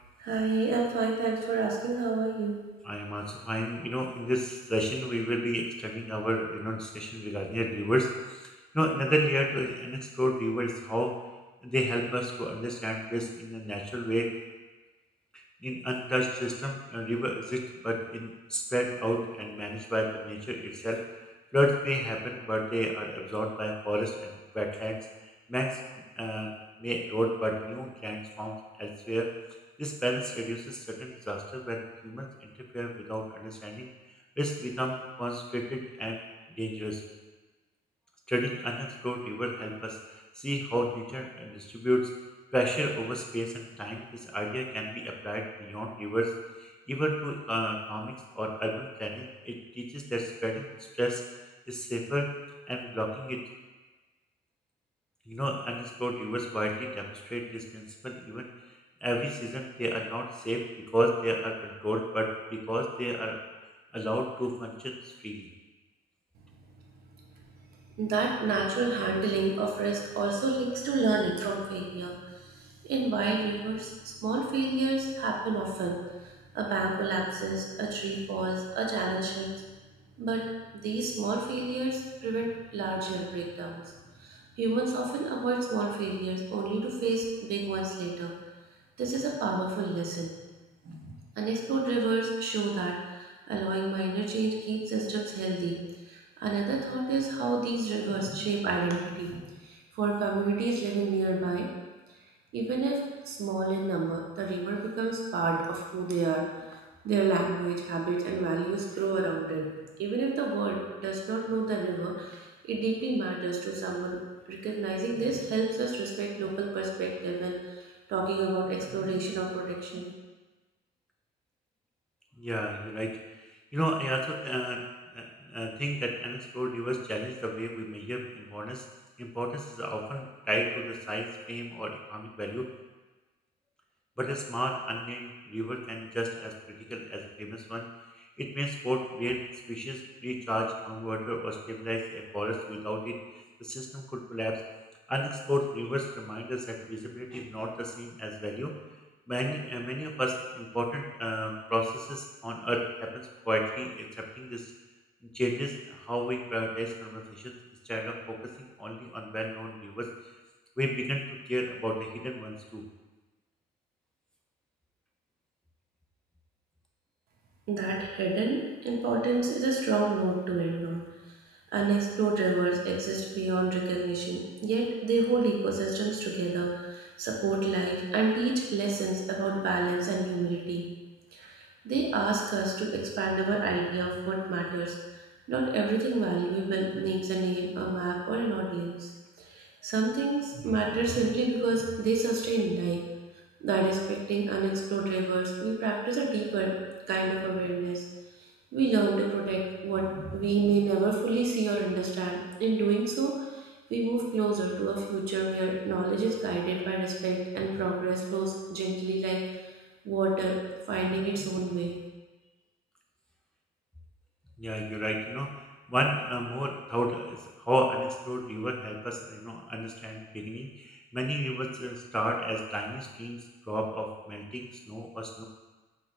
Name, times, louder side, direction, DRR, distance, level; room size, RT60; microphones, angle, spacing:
voice 1, 0.2-2.6 68.0-72.1 72.8-76.0 76.2-79.5 80.2-80.4 80.7-83.8 84.2-88.3 89.0-90.3 90.8-91.1 91.4-95.8 96.1-99.4 100.0-101.7 102.5-103.0 103.3-106.8 107.0-109.7 110.0-114.2 114.5-117.8 118.1-120.1 167.7-171.0 171.7-180.8 181.3-185.0 185.5-189.1 189.4-193.0 193.6-196.7 197.1-198.0 198.7-209.4 210.0-210.6 210.9-211.9, right 3 dB, 65° right, 0 dB, 0.8 m, -29 dB
voice 2, 2.8-11.2 11.6-14.3 15.3-21.0 21.5-25.0 25.5-25.8 26.2-26.5 26.8-29.3 29.8-33.9 34.4-36.2 36.5-37.0 38.3-42.1 42.5-46.3 46.6-50.7 50.9-51.2 51.7-52.3 52.7-53.4 55.3-58.5 59.0-63.4 63.9-65.5 122.4-123.1 123.7-124.9 125.1-128.8 129.2-132.7 134.2-136.5 136.9-137.9 138.2-139.4 139.7-143.2 143.6-144.6 145.1-148.7 149.3-154.6 155.3-157.5 157.8-160.1 160.8-162.8 214.6-215.6 215.9-223.4 223.7-225.4, equal, 5° left, 0 dB, 0.4 m, -32 dB
5.9 x 2.4 x 3.0 m, 1.2 s
cardioid pair, 110°, 17 cm